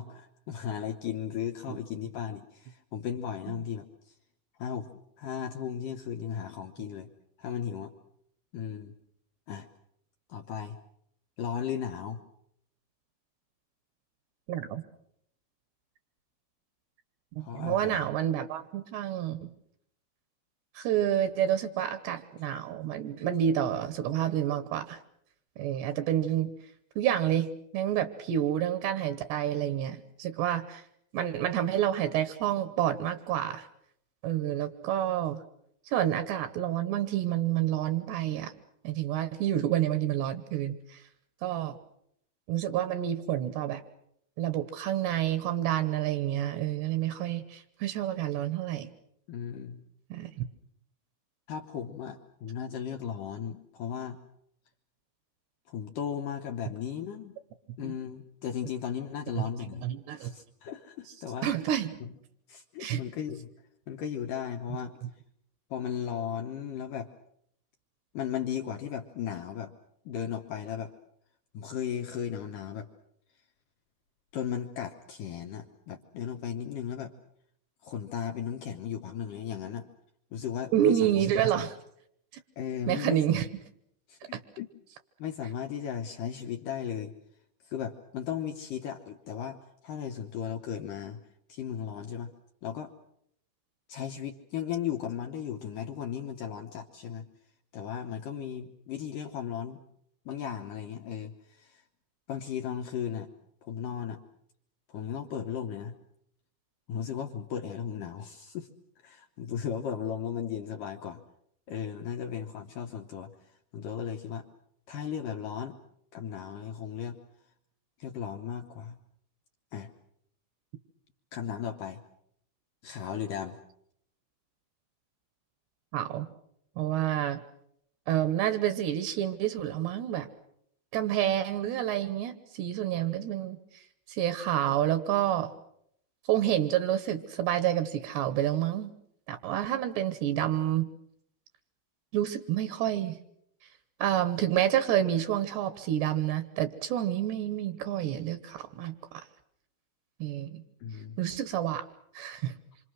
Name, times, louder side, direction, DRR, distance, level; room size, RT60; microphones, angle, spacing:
voice 1, 0.0-4.1 4.6-4.9 5.2-7.1 7.4-7.9 8.5-8.9 9.5-9.7 10.3-10.8 11.4-12.2 17.4-18.0 49.3-49.8 51.5-54.2 55.7-57.4 57.8-59.8 60.2-61.5 62.0-62.1 62.5-63.5 63.9-65.0 65.7-67.1 68.1-69.7 70.1-70.9 71.5-72.9 74.3-77.1 77.8-79.9 80.3-81.1 81.5-81.7 82.6-83.4 84.1-84.7 85.2-87.1 87.6-89.6 89.8-91.2 91.5-92.3 92.6-92.9 93.9-97.3 97.7-99.8 100.3-101.8 102.3-103.3 103.6-104.2 104.9-106.0 106.9-108.7 109.0-111.2 111.7-113.3 113.7-114.5 114.9-115.8 116.1-117.2 118.0-119.0 119.7-119.9 121.3-122.0 122.8-123.6 150.8-151.2, left 8 dB, 75° left, 4 dB, 2.0 m, -36 dB
voice 2, 14.5-14.8 17.3-19.5 20.7-25.0 25.6-26.5 27.0-30.8 31.1-33.7 34.2-35.4 35.9-38.5 38.8-41.0 41.4-41.8 42.5-43.8 44.4-48.9 50.1-50.4 57.8-57.9 59.4-59.5 59.8-60.3 61.4-62.0 62.8-63.0 80.7-81.7 82.3-82.4 82.9-83.5 125.9-126.3 126.8-127.4 128.1-130.3 130.9-135.5 136.3-138.9 139.3-140.9 142.1-143.2 144.0-149.3 150.2-150.6 151.2-151.9 152.1-152.5, right 11 dB, 75° right, 11 dB, 3.0 m, -29 dB
27.0 x 25.5 x 6.3 m, 0.73 s
omnidirectional pair, 5.3 m